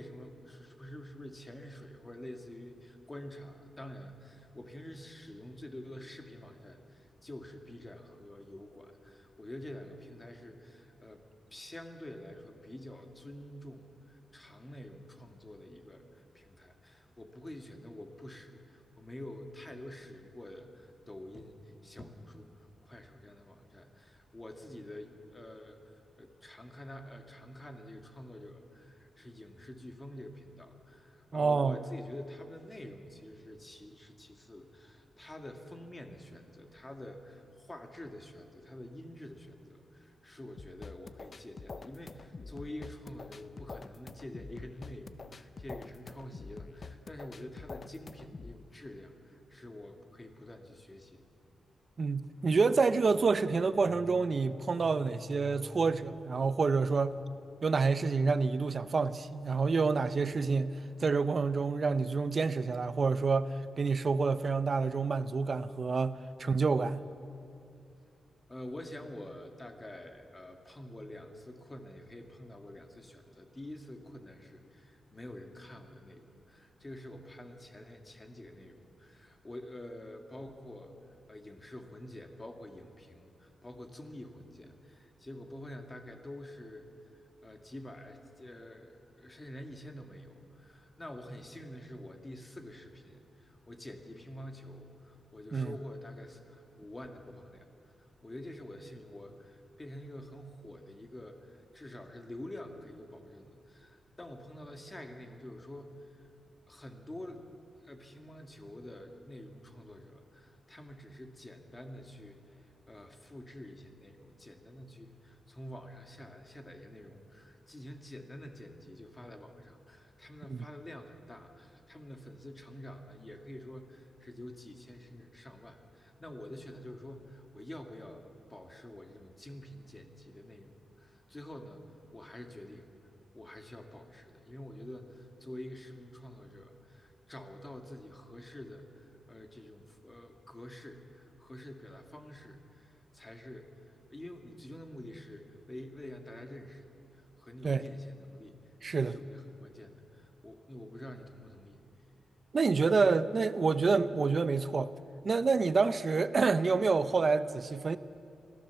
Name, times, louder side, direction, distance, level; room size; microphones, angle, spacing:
voice 1, 0.0-11.2 11.5-21.6 21.8-51.3 68.5-80.9 81.3-86.9 87.4-106.2 106.7-107.4 107.8-128.2 128.5-132.9 133.3-143.7 144.1-148.6 148.9-151.8 152.2-152.3, left 1 dB, 20° left, 2.0 m, -48 dB
voice 2, 31.3-31.8 52.0-57.2 57.6-67.0 95.5-95.7 120.5-120.6 147.6-147.8 148.8-149.1 152.5-154.9 155.2-158.0, right 4 dB, 45° right, 0.7 m, -28 dB
sound 1, 40.6-48.6, left 4 dB, 45° left, 0.7 m, -47 dB
sound 2, 52.3-60.5, left 1 dB, 65° left, 2.5 m, -52 dB
24.5 x 16.0 x 7.0 m
cardioid pair, 100°, 0 cm